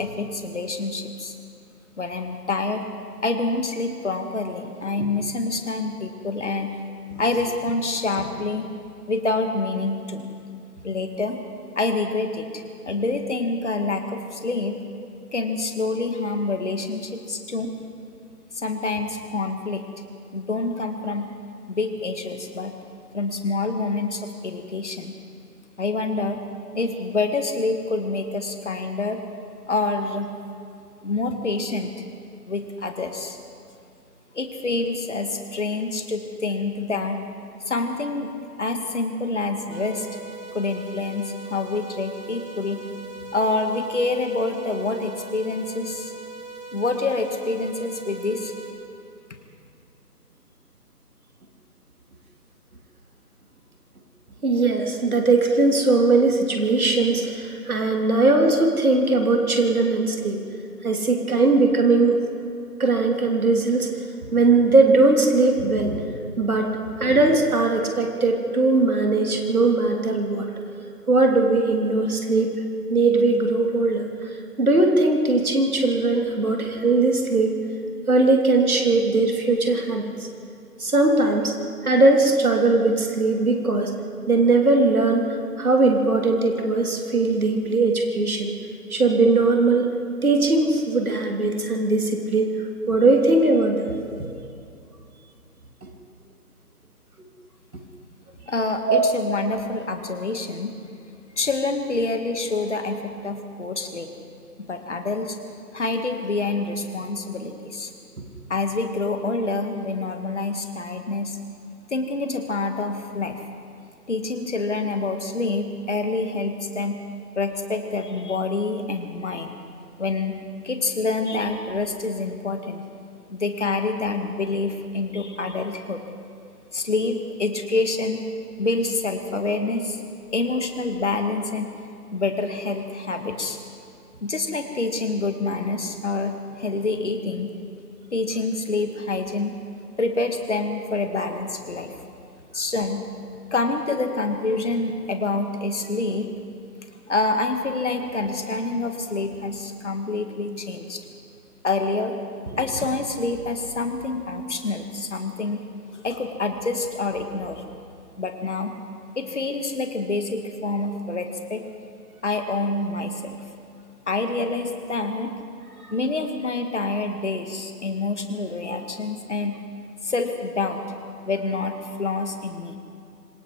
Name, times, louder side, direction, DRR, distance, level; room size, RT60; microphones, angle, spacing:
voice 1, 0.0-1.3 2.0-2.9 3.2-6.8 7.2-8.7 9.1-10.3 10.8-11.4 11.8-14.8 15.3-17.7 18.5-19.8 20.3-21.3 21.7-22.8 23.1-25.2 25.8-26.4 26.7-29.2 29.7-30.3 31.0-31.9 32.5-33.4 34.3-37.2 37.7-38.3 38.6-40.1 40.5-42.8 43.3-46.1 46.7-48.5 98.5-100.7 101.4-104.1 104.6-105.4 105.7-107.9 108.5-111.4 111.9-113.4 114.1-117.0 117.4-119.6 120.0-120.4 120.6-122.8 123.3-126.0 126.7-128.2 128.6-130.0 130.3-131.7 132.1-133.6 134.2-137.6 138.1-139.5 140.0-142.0 142.5-143.1 143.5-146.3 147.1-151.0 151.6-152.1 152.6-155.6 155.9-157.6 158.2-158.7 159.2-161.6 162.2-163.4 164.1-165.3 165.9-169.6 170.0-170.8 171.3-172.8, left 3 dB, 45° left, 6 dB, 2.0 m, -27 dB
sound 1, 39.7-48.7, right 3 dB, 45° right, 5.7 m, -40 dB
voice 2, 54.4-60.4 60.8-62.2 62.8-63.9 64.3-66.1 66.4-66.7 67.0-70.5 71.1-72.5 72.9-74.0 74.6-77.5 78.1-80.1 80.8-81.6 81.8-83.9 84.3-88.5 88.9-89.9 90.2-92.5 92.9-94.4 98.9-99.0, right 3 dB, 60° right, 2 dB, 3.1 m, -20 dB
26.0 x 21.0 x 4.8 m, 2.6 s
figure-of-eight pair, 170°, 48 cm